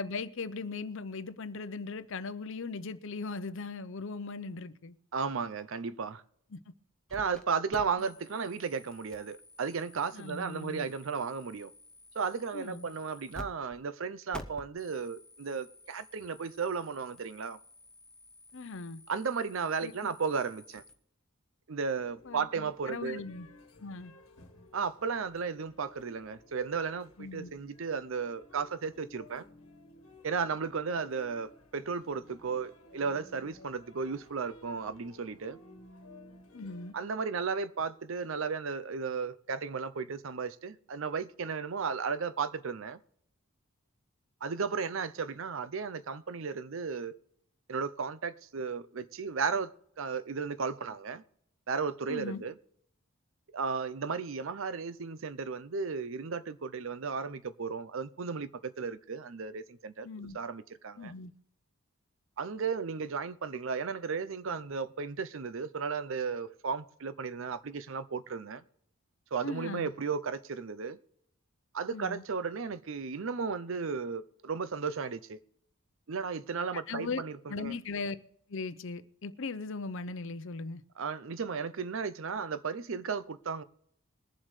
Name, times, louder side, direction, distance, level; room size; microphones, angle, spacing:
voice 1, 0.0-5.0 6.5-6.6 8.0-8.1 10.1-10.9 12.5-12.9 18.5-19.0 19.8-19.9 22.3-23.5 23.8-24.1 27.2-27.5 36.5-36.9 52.1-52.4 60.0-60.4 61.0-61.3 69.4-69.9 71.9-72.2 76.9-77.2 77.5-78.2 78.5-80.8, left 4 dB, 60° left, 0.7 m, -39 dB
voice 2, 5.1-6.2 7.1-11.7 12.1-17.6 19.1-20.8 21.7-23.2 24.7-29.5 30.2-35.6 36.9-43.0 44.4-47.2 47.7-49.7 50.0-51.2 51.7-52.5 53.5-60.1 60.3-61.1 62.4-68.6 69.3-71.0 71.7-75.4 76.1-77.7 81.0-83.6, right 5 dB, 60° right, 0.6 m, -34 dB
sound 1, 7.1-7.4 7.7-13.5 13.7-13.8 14.3-20.9, left 1 dB, 5° left, 0.7 m, -52 dB
sound 2, 22.0-36.9, left 1 dB, 80° left, 1.4 m, -56 dB
22.5 x 7.5 x 3.2 m
head